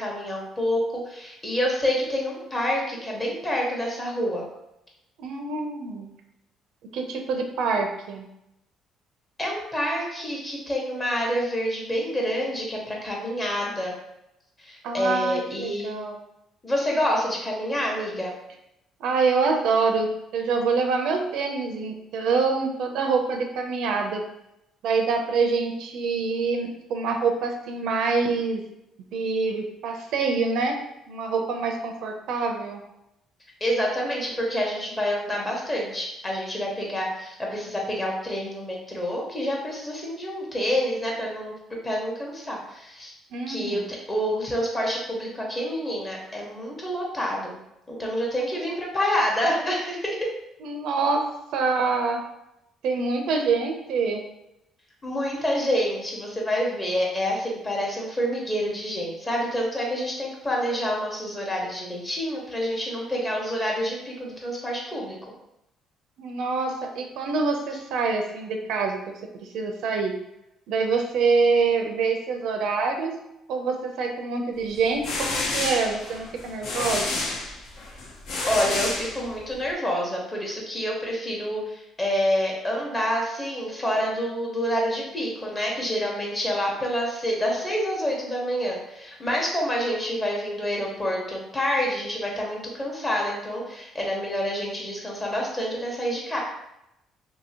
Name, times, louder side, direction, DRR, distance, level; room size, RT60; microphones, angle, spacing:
voice 1, 0.0-4.4 9.4-13.9 14.6-15.9 16.6-18.3 33.6-41.5 41.8-43.1 43.5-47.6 47.9-50.3 55.0-65.1 78.5-96.4, equal, 20° left, -2 dB, 0.9 m, -27 dB
voice 2, 5.2-6.1 6.9-8.3 14.8-16.2 19.0-24.2 24.8-28.6 29.1-30.8 31.1-32.8 43.3-43.8 48.4-48.7 50.6-51.2 51.5-52.2 52.8-54.2 66.2-69.1 69.5-70.1 70.7-73.2 73.5-77.0, right 4 dB, 75° right, 4 dB, 0.4 m, -25 dB
sound 1, 74.8-79.6, left 2 dB, 65° left, 0.6 m, -30 dB
2.7 x 2.7 x 2.8 m, 0.86 s
cardioid pair, 100°, 0 cm